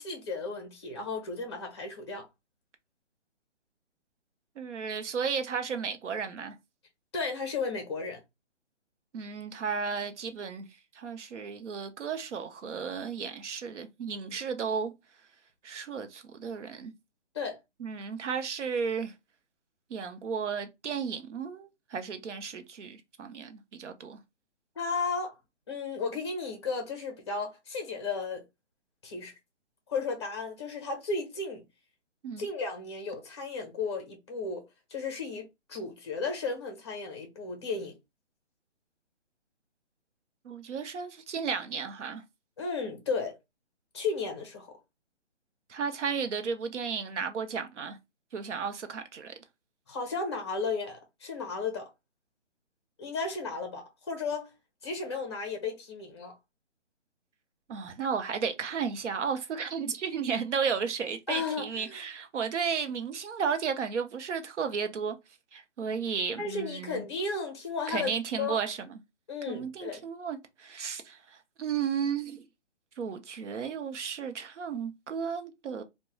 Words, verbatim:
细节的问题，然后逐渐把它排除掉。嗯，所以他是美国人吗？对，他是一位美国人。嗯，他基本他是一个歌手和演示的影视都涉足的人。对，嗯，他是演过电影还是电视剧方面的比较多？他，嗯，我可以给你一个就是比较细节的提示，或者说答案，就是他最近近两年有参演过一部，就是是以主角的身份参演了一部电影。主角身份近两年哈。嗯，对，去年的时候。他参与的这部电影拿过奖吗？就像奥斯卡之类的。好像拿了耶，是拿了的，应该是拿了吧，或者说即使没有拿也被提名了。哦，那我还得看一下奥斯卡去年都有谁被提名。我对明星了解感觉不是特别多，所以但是你肯定听过他的歌，肯定听过是吗？嗯，肯定听过的。嗯，主角又是唱歌的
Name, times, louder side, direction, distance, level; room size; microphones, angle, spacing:
voice 1, 0.0-2.3 7.1-8.2 17.3-17.6 24.8-25.4 25.7-28.4 29.0-29.3 29.9-31.6 32.4-34.7 34.9-38.0 42.6-43.4 43.9-44.7 49.9-51.9 53.0-54.5 54.8-56.3 61.3-62.0 66.4-68.6 69.3-70.0, left 4 dB, 25° left, 0.6 m, -34 dB
voice 2, 4.6-6.5 9.1-10.7 10.9-14.9 15.6-16.9 17.8-19.1 19.9-24.2 32.2-32.4 40.4-42.2 45.7-48.0 48.3-49.3 57.7-65.2 65.5-67.0 67.9-68.9 69.5-72.4 73.0-75.8, right 6 dB, 80° right, 0.7 m, -33 dB
2.3 x 2.2 x 3.0 m
hypercardioid pair, 155°, 35 cm